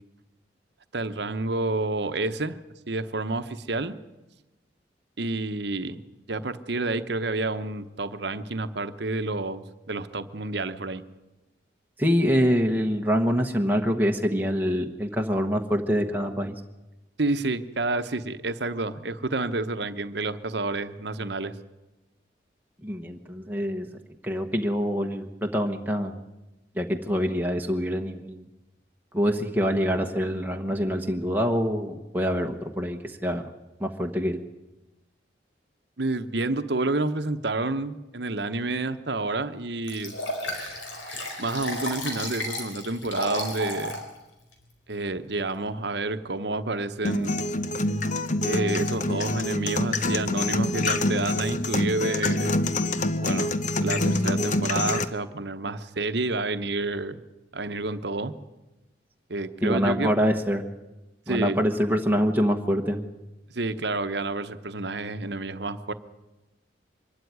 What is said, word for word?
hasta el rango S, así de forma oficial. Y ya a partir de ahí creo que había un top ranking aparte de los, de los top mundiales por ahí. Sí, el rango nacional creo que sería el, el cazador más fuerte de cada país. Sí, sí, cada, sí, sí, exacto. Es justamente ese ranking de los cazadores nacionales. Y entonces eh, creo que yo, el protagonista, ya que tu habilidad de subir de nivel, ¿tú decís que va a llegar a ser el rango nacional sin duda o puede haber otro por ahí que sea más fuerte que él? Eh, Viendo todo lo que nos presentaron en el anime hasta ahora y más aún con el final de esa segunda temporada donde eh, llegamos a ver cómo aparecen eh, esos dos enemigos así anónimos que ya te dan a intuir de, bueno, la tercera temporada se va a poner más seria y va a venir, a venir con todo. Eh, Y creo van a yo que aparecer, van a sí, aparecer personajes mucho más fuertes. sí, claro que van a verse personajes enemigos más fuertes.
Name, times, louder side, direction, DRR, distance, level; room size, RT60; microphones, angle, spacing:
voice 1, 0.9-2.6 2.9-3.9 5.2-11.0 17.2-21.5 36.0-40.1 41.4-44.0 44.9-47.4 48.4-52.5 53.2-53.5 53.8-57.2 57.5-58.3 59.3-60.1 61.3-61.6 63.5-65.9, right 2 dB, 60° right, 11 dB, 1.0 m, -29 dB
voice 2, 12.0-16.5 22.8-23.9 24.2-26.1 26.7-28.4 29.1-33.5 33.8-34.4 59.6-60.6 61.3-63.1, equal, 10° right, 2 dB, 1.1 m, -25 dB
Liquid, 39.9-44.0 44.5-44.6, left 1 dB, 90° left, 4.5 m, -33 dB
sound 1, 47.0-55.0, left 2 dB, 40° left, 0.8 m, -26 dB
24.0 x 12.5 x 9.6 m, 1.0 s
head